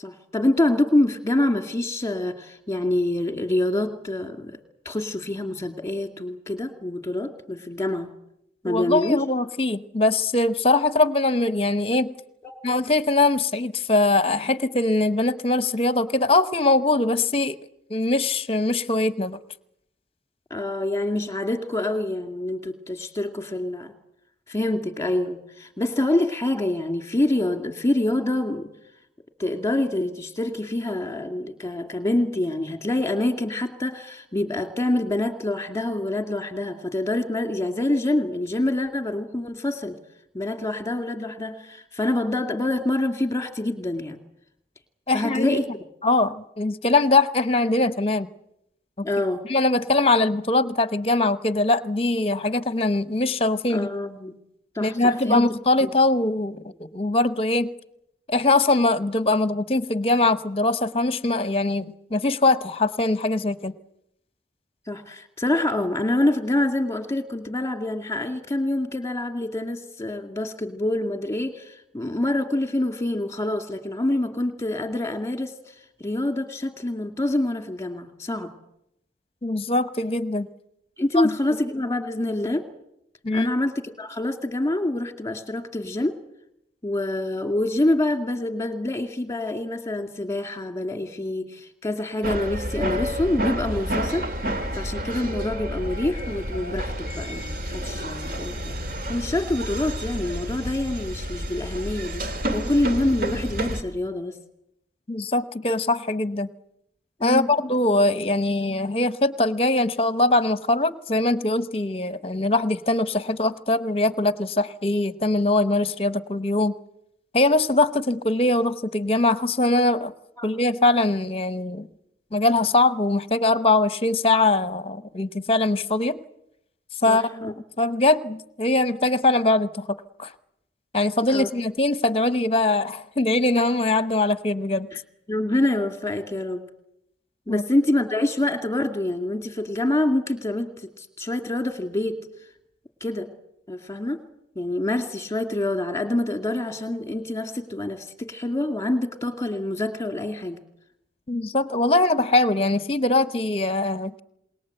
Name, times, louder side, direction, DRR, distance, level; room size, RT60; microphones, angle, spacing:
voice 1, 0.0-4.6 4.8-8.1 8.6-9.2 12.4-12.5 20.5-23.9 24.5-28.7 29.4-40.0 40.3-44.2 45.1-45.7 49.0-49.4 53.7-54.4 54.7-55.4 55.8-55.9 64.9-75.7 76.0-78.5 81.0-82.6 83.3-86.2 86.8-98.8 99.1-102.2 102.5-104.4 107.2-107.5 120.4-120.5 127.1-127.5 131.3-131.5 134.9-135.0 135.3-136.6 137.5-142.2 143.0-143.3 143.7-144.2 144.6-150.6, left 1 dB, 15° left, 7 dB, 2.2 m, -26 dB
voice 2, 8.6-12.1 12.6-17.6 17.9-19.4 45.1-45.6 46.0-48.3 49.0-49.1 49.5-53.9 54.8-57.7 58.3-63.7 79.4-80.5 81.1-81.4 83.2-83.5 105.1-106.5 107.2-116.7 117.3-120.1 120.4-121.9 122.3-126.2 127.0-129.9 130.2-130.3 130.9-134.9 137.5-137.6 151.3-154.2, left 2 dB, 30° left, 13 dB, 0.9 m, -22 dB
sound 1, 92.2-103.8, equal, 50° right, 2.1 m, -30 dB
27.5 x 21.0 x 7.9 m, 0.80 s
head